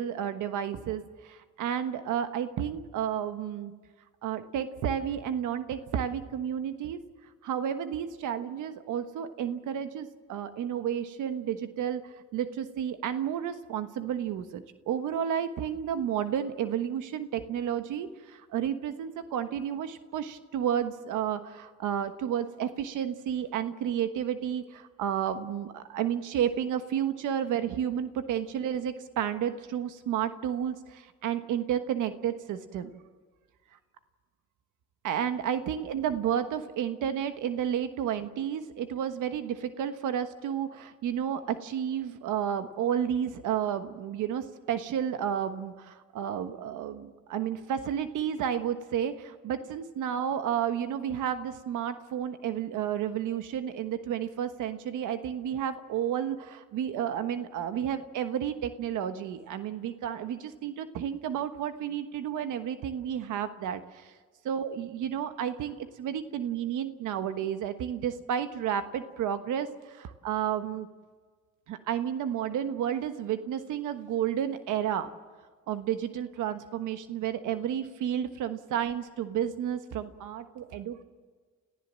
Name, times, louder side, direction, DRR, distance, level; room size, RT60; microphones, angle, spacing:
voice 1, 0.0-3.7 4.2-7.1 7.4-12.0 12.3-32.9 35.0-64.1 64.4-70.9 71.7-75.1 75.7-81.0, right 9 dB, 85° right, 9 dB, 1.3 m, -31 dB
29.5 x 15.0 x 7.5 m, 1.5 s
cardioid pair, 90°, 30 cm